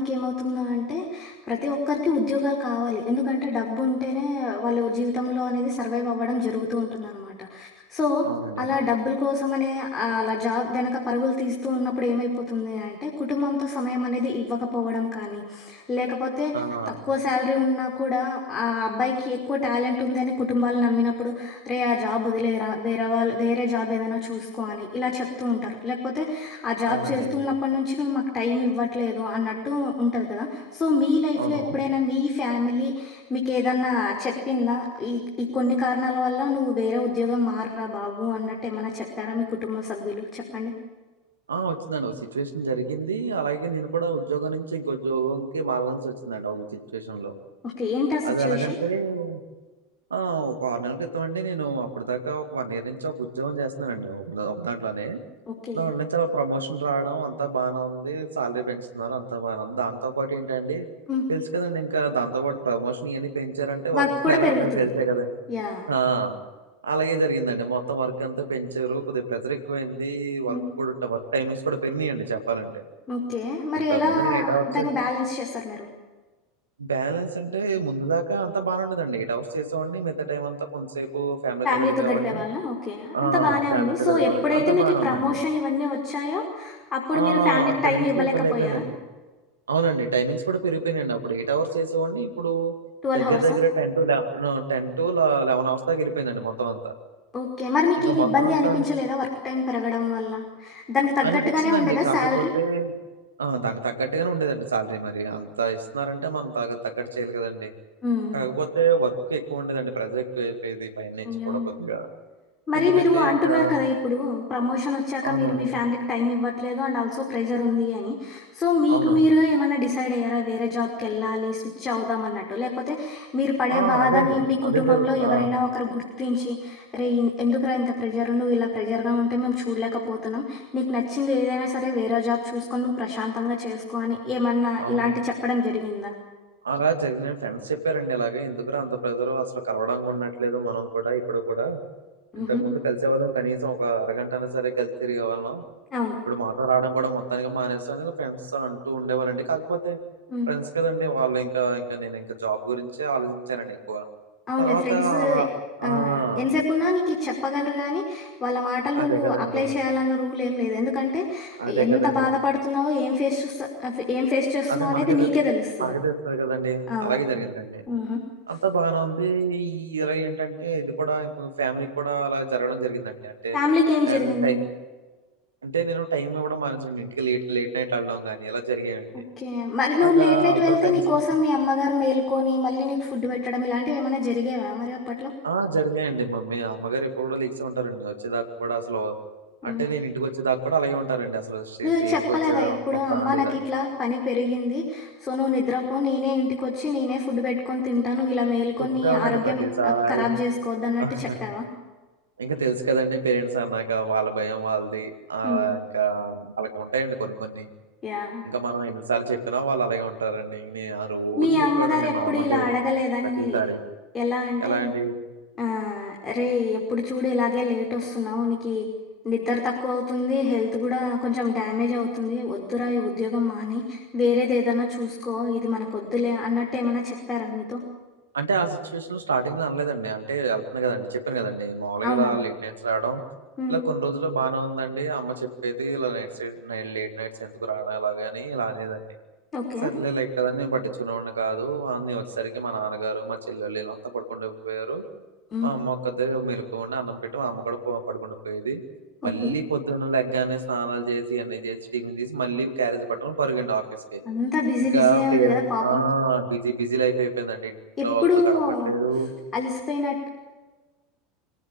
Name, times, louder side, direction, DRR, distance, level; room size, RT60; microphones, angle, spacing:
voice 1, 0.0-8.3 8.6-40.7 47.6-48.8 55.5-55.9 61.1-61.3 63.9-64.9 65.5-65.9 70.5-70.6 73.1-75.9 81.6-88.8 93.0-93.4 97.3-102.5 108.0-108.4 111.2-111.8 112.7-136.1 142.3-142.6 145.9-146.2 150.3-150.5 154.5-155.4 155.8-165.9 166.9-167.4 167.9-168.2 173.5-174.6 179.4-185.3 189.6-189.9 191.8-201.7 205.4-205.8 208.0-208.5 211.4-213.6 214.1-214.9 215.6-218.9 219.2-227.8 232.0-232.4 233.6-233.8 239.5-239.9 245.5-245.7 249.2-249.6 254.3-256.0 258.0-258.9 259.5-260.3, left 3 dB, 25° left, -1 dB, 5.2 m, -25 dB
voice 2, 8.2-8.7 16.5-17.0 26.9-27.4 31.4-31.8 41.5-47.3 48.2-49.4 50.1-55.2 55.7-60.9 61.3-65.3 65.9-66.4 66.8-72.7 73.7-74.9 76.8-82.4 83.1-85.4 87.1-89.0 89.7-92.7 93.1-96.9 98.0-98.8 101.2-102.9 103.4-107.7 108.3-112.1 112.7-113.7 115.2-115.7 118.9-119.2 123.7-125.5 134.8-135.1 136.6-141.8 142.4-145.6 146.3-150.0 150.5-154.0 154.6-155.5 155.8-156.5 158.9-159.7 161.6-162.2 164.7-165.3 165.8-167.8 168.5-173.6 174.1-174.7 175.6-179.1 180.0-181.0 185.4-189.1 189.6-193.6 198.8-200.3 201.0-201.4 202.4-207.7 208.4-212.7 213.4-213.8 214.6-215.2 228.3-233.2 233.7-239.0 239.8-245.0 245.6-248.8 249.2-253.8 254.1-254.2 254.9-257.7 258.0-258.6 258.8-259.3, right 4 dB, 80° right, 8 dB, 2.3 m, -26 dB
25.5 x 17.5 x 8.9 m, 1.2 s
figure-of-eight pair, 80°, 0 cm